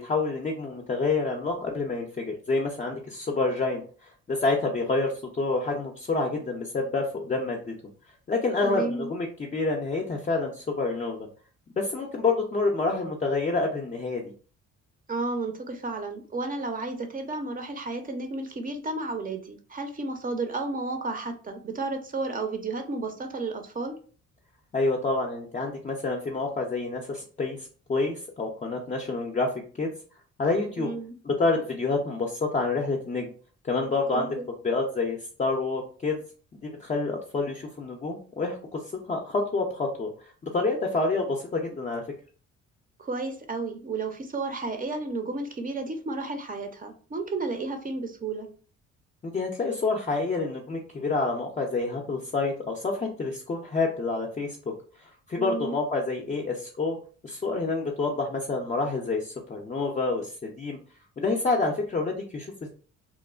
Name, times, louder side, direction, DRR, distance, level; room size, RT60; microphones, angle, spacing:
voice 1, 0.0-3.8 4.3-7.7 8.3-11.3 11.8-14.2 24.7-27.6 27.9-29.5 29.8-29.9 30.4-30.9 31.3-33.3 33.6-34.4 34.6-36.2 36.6-38.8 39.1-40.1 40.5-42.0 49.2-54.5 55.0-57.0 57.2-60.8 61.2-62.7, left 3 dB, 25° left, 0 dB, 0.4 m, -28 dB
voice 2, 8.6-9.1 15.1-23.9 30.8-31.1 34.1-34.4 43.0-48.5 55.4-55.8, right 3 dB, 30° right, 6 dB, 0.5 m, -32 dB
3.0 x 2.1 x 2.3 m, 0.41 s
cardioid pair, 90°, 30 cm